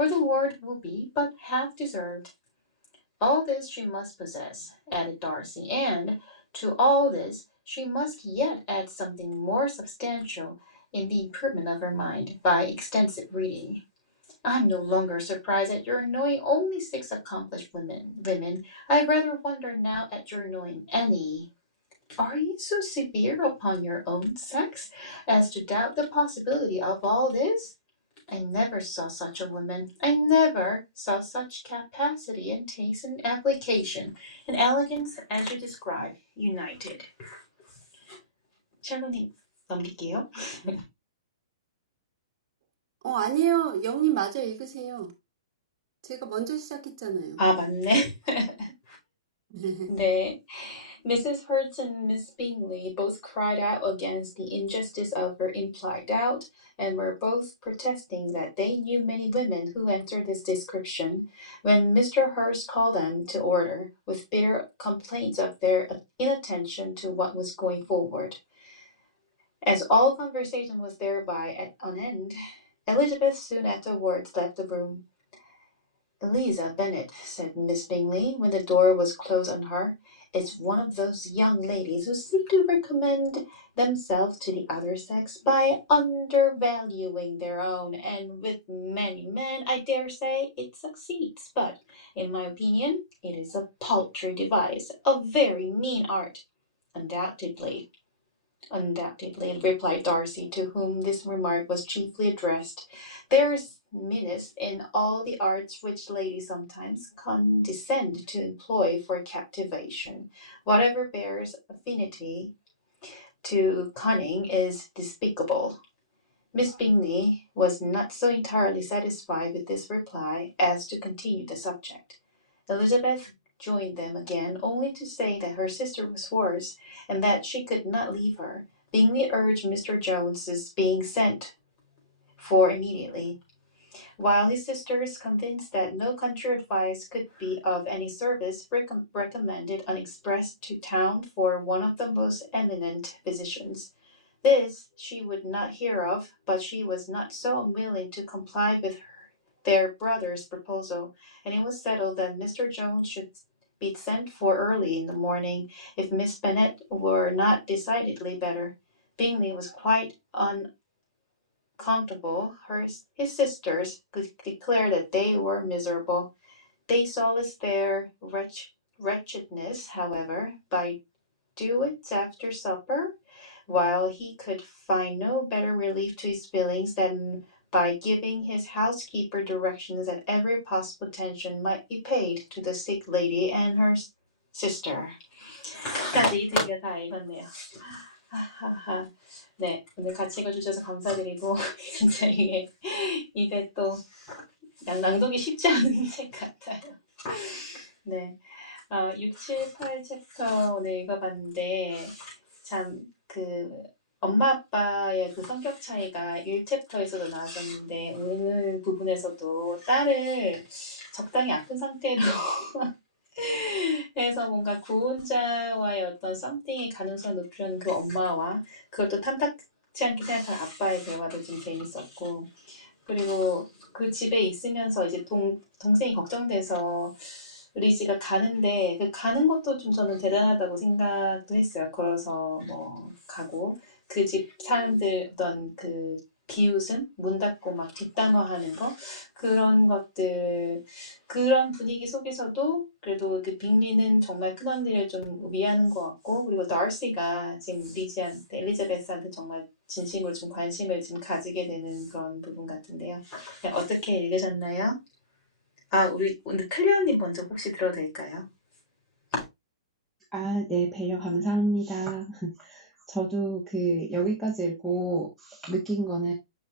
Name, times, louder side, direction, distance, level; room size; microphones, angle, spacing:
voice 1, 0.0-2.2 3.2-7.4 7.7-10.5 10.9-13.8 14.4-21.4 22.2-27.7 28.3-37.4 38.1-38.2 38.8-39.3 39.7-40.8 47.4-48.7 49.9-56.4 56.8-68.3 68.6-68.8 69.6-72.6 72.9-75.0 76.2-79.9 80.3-90.7 91.1-91.3 91.5-96.3 96.9-97.8 98.7-103.7 103.9-111.5 111.9-112.5 113.0-115.8 116.5-122.0 122.7-123.3 123.6-128.6 128.9-131.5 132.4-133.3 133.9-143.8 144.4-149.0 149.6-153.2 153.8-158.7 159.2-160.1 160.3-160.7 161.8-166.2 166.9-168.6 169.0-170.9 171.6-177.4 177.7-184.0 184.5-194.4 194.8-196.9 197.2-202.3 202.6-203.8 204.2-212.9 213.3-219.5 219.9-223.6 223.9-233.7 234.1-236.2 236.5-249.6 249.9-255.0 255.9-258.4 259.3-259.4, left 2 dB, 30° left, 4.8 m, -27 dB
voice 2, 43.0-45.1 46.0-47.4 49.5-49.9, right 10 dB, 45° right, 1.2 m, -28 dB
voice 3, 260.3-266.3, right 2 dB, 5° left, 1.6 m, -28 dB
6.2 x 6.1 x 2.6 m
hypercardioid pair, 145°, 3 cm